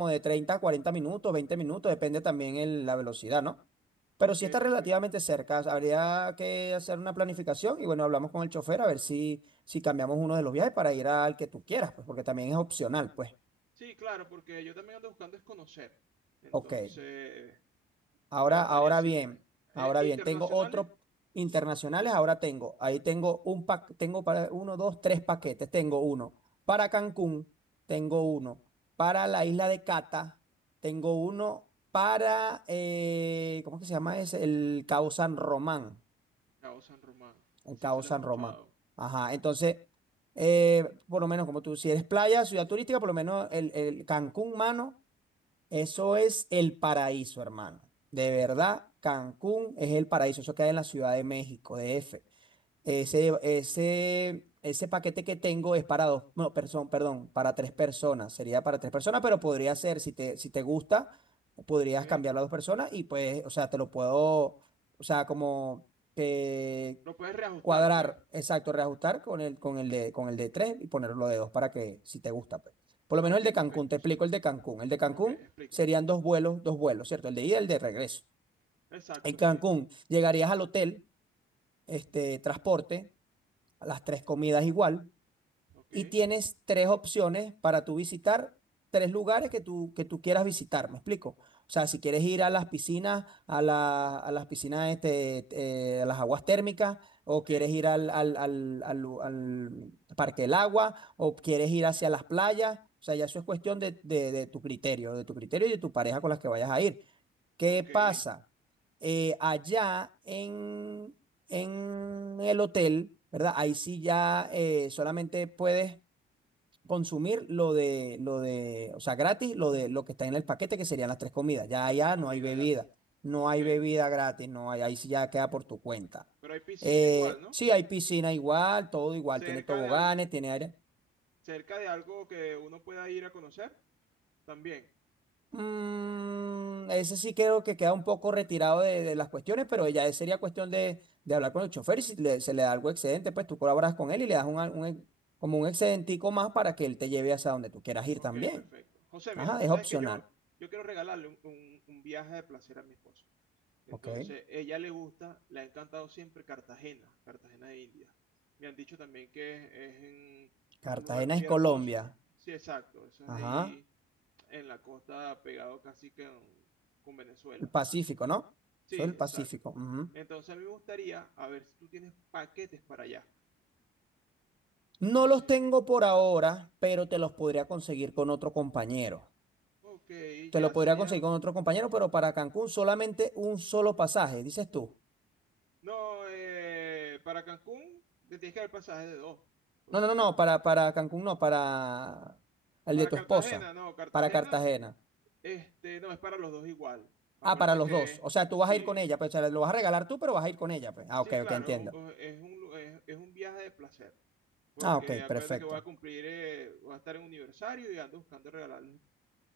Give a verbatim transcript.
de treinta a cuarenta minutos, veinte minutos, depende también el- la velocidad, ¿no? Pero sí está Sí, sí. relativamente cerca, habría que hacer una planificación y bueno, hablamos con el chofer a ver si, si cambiamos uno de los viajes para ir al que tú quieras, pues, porque también es opcional, pues. Sí, claro, porque yo también ando buscando es conocer. Ok. Entonces, me Ahora, gustaría ahora sí, pues. bien, Eh, ahora bien, tengo internacionales, otros internacionales, ahora tengo, ahí tengo un pack, tengo para uno, dos, tres paquetes, tengo uno para Cancún, tengo uno para la isla de Cata, tengo uno para, eh, ¿cómo que se llama ese? El Cabo San Román, Cabo San Román. el Sí, Cabo se lo he San Román. escuchado. Ajá, entonces, eh, por lo menos como tú, si eres playa, ciudad turística, por lo menos el, el Cancún, mano. Eso es el paraíso, hermano. De verdad, Cancún es el paraíso. Eso queda en la Ciudad de México, D F. Ese, ese, ese paquete que tengo es para dos, no, perdón, perdón, para tres personas. Sería para tres personas, pero podría ser, si te, si te gusta, podrías ¿Ok? cambiarlo a dos personas y pues, o sea, te lo puedo, o sea, como que Lo puedes reajustar, pues. cuadrar, exacto, reajustar con el, con el de, con el de tres y ponerlo de dos para que, si te gusta, pues. Por lo menos el Ok, de Cancún, te perfecto, sí. explico el de Cancún. El de Ok, Cancún explícame. serían dos vuelos, dos vuelos, ¿cierto? El de ida y el de regreso. En Exacto, sí. Cancún llegarías al hotel, este, transporte, a las tres comidas igual, Ok, y tienes tres opciones para tú visitar tres lugares que tú, que tú quieras visitar, ¿me explico? O sea, si quieres ir a las piscinas, a, la- a las piscinas, este, eh, a las aguas térmicas, o ok. quieres ir al, al, al, al lu- al Parque del Agua, o quieres ir hacia las playas, o sea, ya eso es cuestión de, de de tu criterio, de tu criterio y de tu pareja con las que vayas a ir. ¿Qué Ok, pasa? Eh, allá en, en el hotel, ¿verdad? Ahí sí ya eh, solamente puedes consumir lo de, lo de, o sea, gratis, lo de lo que está en el paquete, que serían las tres comidas. Ya las allá tres no hay comidas gratis. bebida, no Ok. hay bebida gratis, no hay, ahí sí ya queda por tu cuenta. Pero hay piscina igual, Eh, ¿no? sí, hay piscina igual, todo igual, tiene Cerca de algo, toboganes, tiene aire. cerca de algo que uno pueda ir a conocer también. Mm, ese sí creo que queda un poco retirado de, de las cuestiones, pero ya sería cuestión de, de hablar con el chofer y si le- se le da algo excedente, pues tú colaboras con él y le das un, un- como un excedentico más para que él te lleve hacia donde tú quieras ir Ok, también. perfecto. José, mira, Ajá, tú es sabes que yo, opcional. yo quiero regalarle un, un- un viaje de placer a mi esposa. Ok, Entonces, ella le gusta, le ha encantado siempre Cartagena, Cartagena de India. Me han dicho también que es, es en un lugar Cartagena es muy hermoso. Colombia. Sí, exacto, eso es Ajá, ahí en la costa pegado casi que en- con el Venezuela. Pacífico, ¿no? Eso es Sí, el Pacífico. exacto. Ujú. Entonces, a mí me gustaría a ver si tú tienes paquetes para allá. No los Sí. tengo por ahora, pero te los podría conseguir con otro compañero. Ok, Te lo ya podría conseguir sería. con otro compañero, pero para Cancún solamente un solo pasaje, dices tú. No, eh, para Cancún te tienes que dar pasaje de dos, por No, no, no, no, supuesto. para, para Cancún no, para el de Para tu Cartagena, esposa, no, para Cartagena, Cartagena. este, no, es para los dos igual. Ah, para Acuérdate los dos. O que, sea, tú vas a ir con sí, ella, pues, o sea, lo vas a regalar tú, pero vas a ir con ella, pues. Ah, ok, sí, ok, claro, entiendo. es un, es un, es- es un viaje de placer. Ah, ok, Porque acuérdate que voy a perfecto. cumplir, eh, voy a estar en aniversario y ando buscando regalarle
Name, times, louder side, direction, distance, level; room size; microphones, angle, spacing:
voice 1, 0.0-3.6 4.2-9.4 9.7-13.3 16.5-16.9 18.3-19.3 19.8-20.8 21.3-26.3 26.7-27.4 27.9-28.6 29.0-30.3 30.8-31.6 31.9-35.9 37.7-38.5 39.0-39.8 40.4-44.9 45.7-47.8 48.1-52.2 52.8-61.1 61.7-64.5 65.0-65.8 66.2-67.0 67.7-72.6 73.1-75.4 75.7-78.2 79.2-81.0 81.9-83.1 83.8-85.1 85.9-88.5 88.9-91.3 91.7-97.0 97.3-99.9 100.2-102.8 103.0-106.9 107.6-108.4 109.0-111.1 111.5-116.0 116.9-122.8 123.2-126.2 126.8-130.7 135.5-141.0 141.3-145.0 145.4-148.6 149.4-150.2 154.1-154.3 160.8-162.1 163.3-163.7 167.7-168.4 169.0-169.3 169.8-170.1 175.0-179.2 180.5-184.9 189.9-192.3 192.9-193.6 194.1-194.9 197.4-201.9 204.8-205.6, right 4 dB, 25° right, 0.7 m, -30 dB
voice 2, 4.2-4.9 13.8-15.9 16.4-17.6 18.4-19.3 19.7-20.8 36.6-37.4 37.8-38.6 62.0-62.2 67.1-68.1 73.2-73.8 75.1-75.7 78.9-79.6 85.7-86.1 97.5-97.7 107.7-108.2 122.0-122.7 123.4-123.8 126.4-127.5 129.4-130.3 131.4-133.7 134.5-134.9 148.2-148.8 149.1-150.2 150.6-153.1 153.9-158.1 158.6-160.5 160.8-161.9 162.5-163.8 164.5-166.6 167.1-167.7 168.9-169.5 170.1-173.2 179.8-181.2 185.8-189.4 189.9-190.3 192.9-194.6 195.4-197.1 197.5-198.2 198.7-199.0 201.2-204.1 204.8-209.0, right 10 dB, 80° right, 1.0 m, -43 dB
25.0 x 8.6 x 2.2 m
cardioid pair, 90°, 20 cm